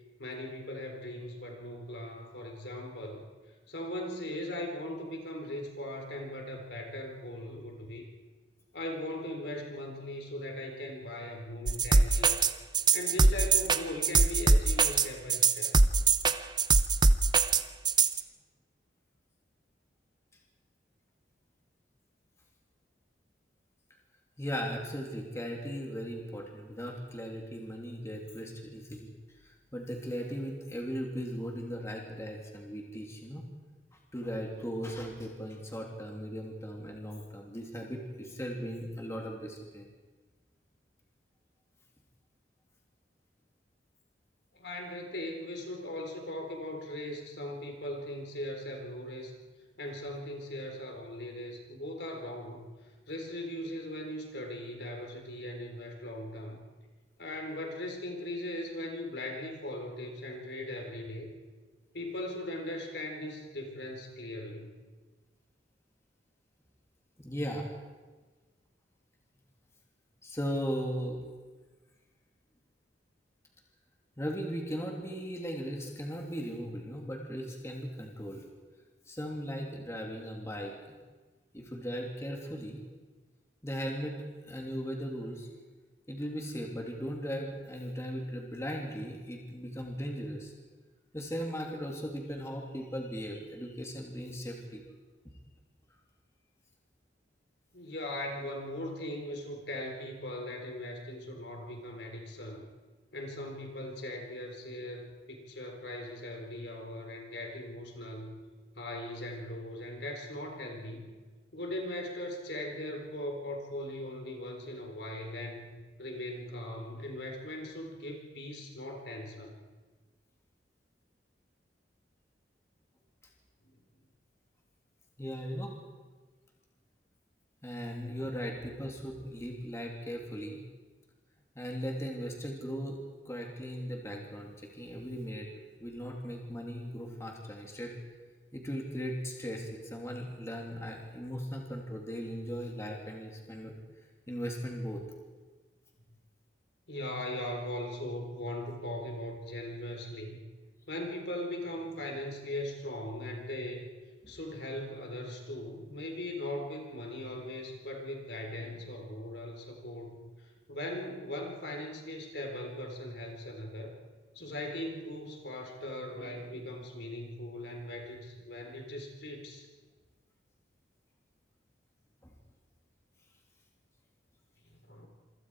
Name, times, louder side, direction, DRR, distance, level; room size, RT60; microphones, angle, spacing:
voice 1, 0.2-3.2 3.7-8.1 8.7-12.5 12.9-15.8 44.6-49.4 49.8-52.7 53.1-56.6 57.2-61.3 61.9-64.7 97.7-102.7 103.1-108.4 108.8-111.1 111.5-115.7 116.0-119.5 146.9-150.4 150.9-153.9 154.3-160.2 160.7-163.9 164.3-169.7 174.6-175.1, left 1 dB, 70° left, 2 dB, 4.1 m, -39 dB
sound 1, 11.7-18.2, right 4 dB, 25° right, 0.7 m, -22 dB
voice 2, 24.4-33.4 33.9-39.9 67.2-67.7 70.2-71.2 74.2-78.4 79.1-80.9 81.5-82.8 83.6-84.2 84.4-85.5 86.1-90.5 91.1-94.8 125.2-125.7 127.6-130.6 131.5-135.5 135.8-137.9 138.5-143.7 144.3-145.0 154.2-154.3 156.6-156.7 172.2-172.3, equal, 15° left, 0 dB, 2.9 m, -38 dB
27.0 x 25.0 x 4.9 m, 1.3 s
head